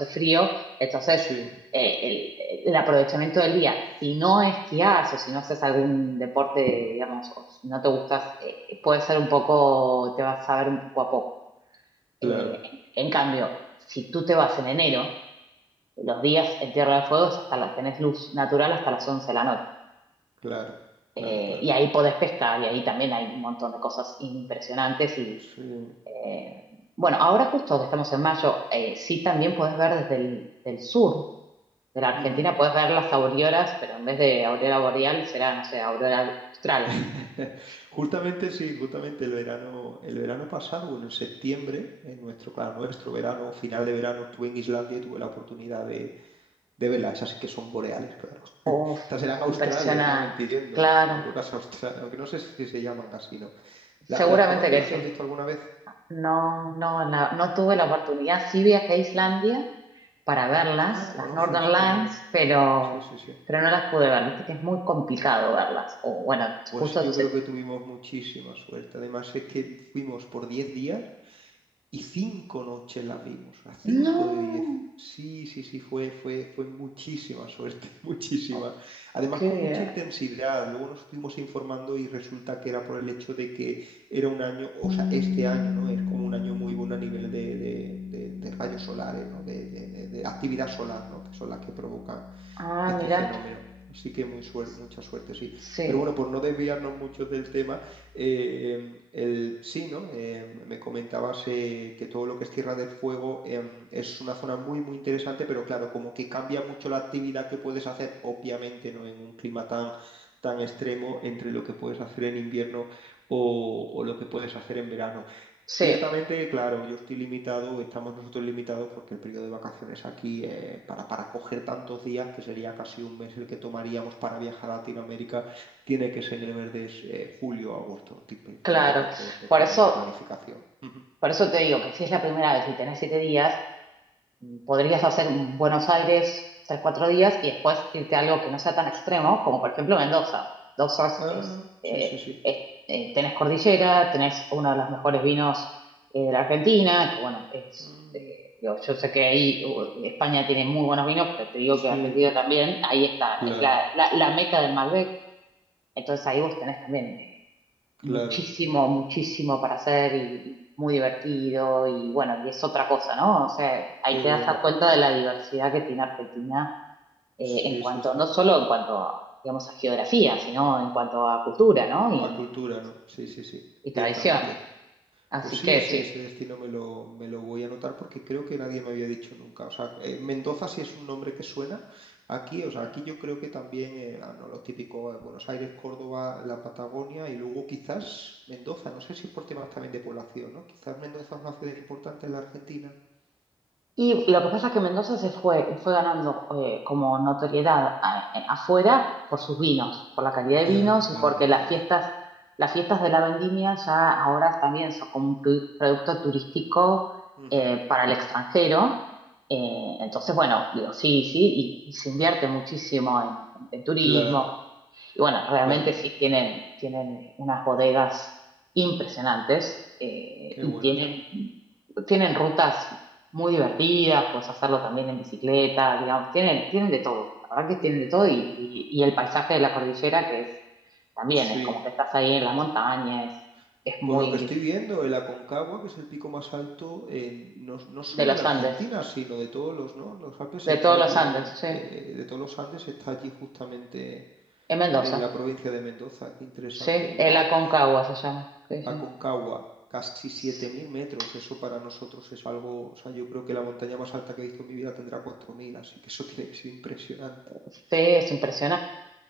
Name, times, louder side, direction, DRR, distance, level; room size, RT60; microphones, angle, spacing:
voice 1, 0.0-1.3 1.7-7.3 7.6-8.5 8.8-11.3 12.3-12.6 13.0-13.6 13.9-15.1 16.0-19.6 21.2-25.4 26.1-26.5 27.0-31.2 31.9-36.3 36.6-36.9 48.7-48.9 49.5-50.3 50.8-51.2 54.2-55.0 56.1-59.6 60.3-63.0 63.5-66.5 66.8-67.1 73.8-74.8 79.4-79.8 92.6-93.3 95.6-95.9 115.7-116.0 128.6-130.0 131.2-133.6 134.4-140.5 140.8-141.2 141.8-142.1 142.4-142.6 142.9-145.7 146.1-147.9 148.3-155.1 156.1-157.3 158.0-166.7 167.4-172.4 173.9-174.5 175.3-176.0 194.0-202.1 202.6-207.1 207.5-209.0 209.5-214.5 215.0-218.3 218.8-221.5 222.1-222.9 223.3-230.4 231.2-233.3 233.9-234.4 238.1-238.7 240.7-241.8 244.7-245.2 246.7-248.4 248.7-249.0 257.9-258.8, right 3 dB, 45° right, 5 dB, 1.0 m, -24 dB
voice 2, 1.2-1.5 12.2-12.5 20.4-20.8 21.2-21.7 25.4-25.9 32.1-32.5 36.8-46.5 46.8-55.7 59.1-59.4 60.9-62.1 62.9-63.4 66.7-71.6 71.9-74.6 75.0-92.6 93.0-93.6 93.9-115.5 115.8-118.9 119.2-129.3 129.6-130.1 130.4-131.0 139.3-139.4 141.2-142.4 147.8-148.3 151.7-152.2 153.4-153.7 158.0-158.4 164.1-164.6 167.4-168.2 172.2-173.6 173.9-174.5 175.4-192.9 200.7-201.8 207.4-207.7 214.0-214.4 215.6-215.9 220.6-220.9 228.3-228.4 228.7-228.8 231.3-231.7 233.5-233.6 234.1-244.2 245.0-247.5 248.8-249.6 249.9-257.4, right 4 dB, 75° right, 3 dB, 0.9 m, -33 dB
sound 1, 84.8-96.7, left 6 dB, 75° left, 0.5 m, -33 dB
13.5 x 8.5 x 2.9 m, 0.89 s
cardioid pair, 55°, 9 cm